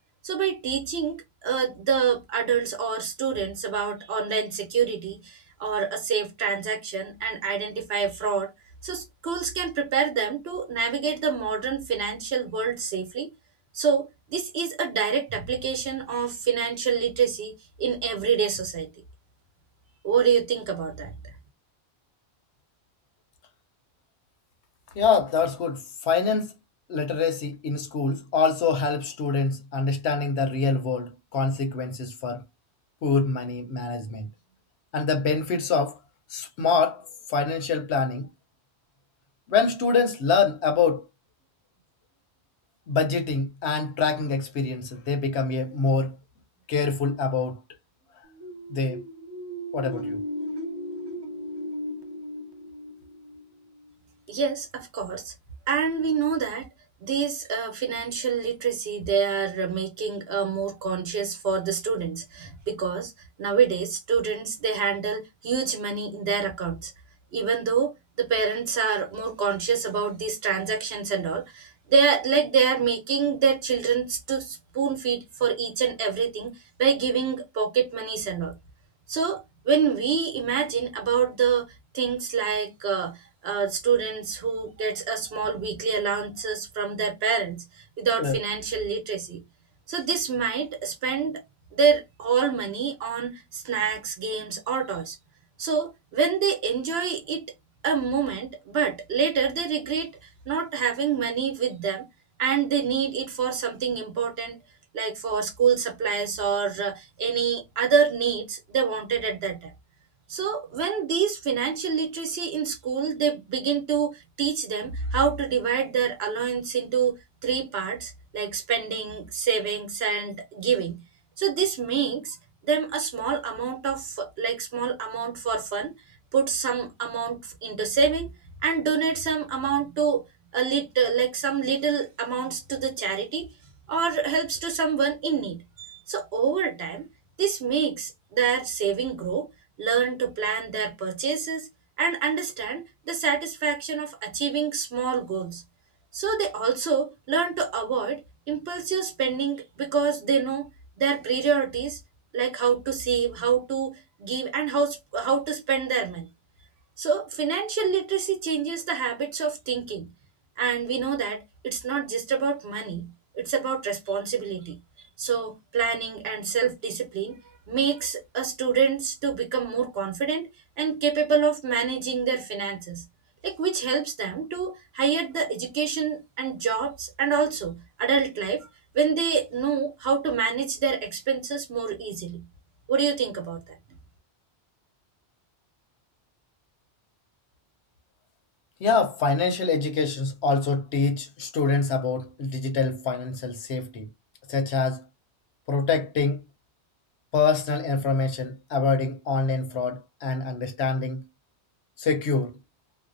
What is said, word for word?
So, by teaching uh, the adults or students about online security or a safe transaction and identify fraud, so schools can prepare them to navigate the modern financial world safely. So, this is a direct application of financial literacy in everyday society. What do you think about that? Yeah, that's good. Finance literacy in schools also helps students understanding the real world consequences for poor money management and the benefits of smart financial planning. When students learn about budgeting and tracking experience, they become a more careful about the. What about you? Yes, of course. And we know that these uh, financial literacy they are uh, making uh, more conscious for the students because nowadays students they handle huge money in their accounts even though the parents are more conscious about these transactions and all they are like they are making their children to spoon feed for each and everything by giving pocket monies and all. So when we imagine about the things like uh, uh, students who gets a small weekly allowances from their parents without Yeah. financial literacy, so this might spend their all money on snacks, games, or toys. So when they enjoy it a moment, but later they regret not having money with them and they need it for something important like for school supplies or uh, any other needs they wanted at that time. So when these financial literacy in school they begin to teach them how to divide their allowance into three parts like spending, savings and giving. So this makes them a small amount of like small amount for fun, put some amount into saving and donate some amount to a little like some little amounts to the charity or helps to someone in need. So over time, this makes their saving grow, learn to plan their purchases, and understand the satisfaction of achieving small goals. So they also learn to avoid impulsive spending because they know their priorities, like how to save, how to give, and how, how to spend their money. So, financial literacy changes the habits of thinking, and we know that it's not just about money, it's about responsibility. So, planning and self discipline makes a students to become more confident and capable of managing their finances like which helps them to hire the education and jobs and also adult life when they know how to manage their expenses more easily. What do you think about that? Yeah, financial educations also teach students about digital financial safety, such as protecting personal information, avoiding online fraud, and understanding secure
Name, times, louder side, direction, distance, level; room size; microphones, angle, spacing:
voice 1, 0.2-8.5 8.8-13.3 13.7-17.5 17.8-18.9 20.0-21.3 54.3-55.3 55.7-56.7 57.0-63.1 63.4-66.9 67.3-67.9 68.2-76.5 76.8-78.5 79.1-81.6 81.9-83.2 83.4-89.4 89.9-91.4 91.7-95.2 95.6-97.4 97.8-102.1 102.4-104.6 104.9-109.7 110.3-117.1 117.4-121.0 121.4-122.4 122.6-125.9 126.3-128.3 128.6-130.2 130.5-133.5 133.9-137.1 137.4-139.5 139.8-141.7 142.0-145.6 146.1-148.2 148.5-150.7 151.0-152.0 152.3-156.3 157.0-160.1 160.6-164.8 165.2-167.4 167.7-170.5 170.8-173.0 173.4-178.7 178.9-182.4 182.9-183.7, right 6 dB, 70° right, 1.0 m, -26 dB
voice 2, 25.0-26.5 26.9-32.4 33.0-34.3 34.9-36.0 36.3-38.3 39.5-41.1 42.9-46.1 46.7-47.6 48.7-49.0 49.7-50.2 88.2-88.4 188.8-194.1 194.5-195.0 195.7-196.4 197.3-201.2 202.0-202.6, left 4 dB, 85° left, 1.0 m, -25 dB
sound 1, 48.3-53.9, equal, 45° right, 0.3 m, -36 dB
2.6 x 2.0 x 2.5 m
omnidirectional pair, 1.1 m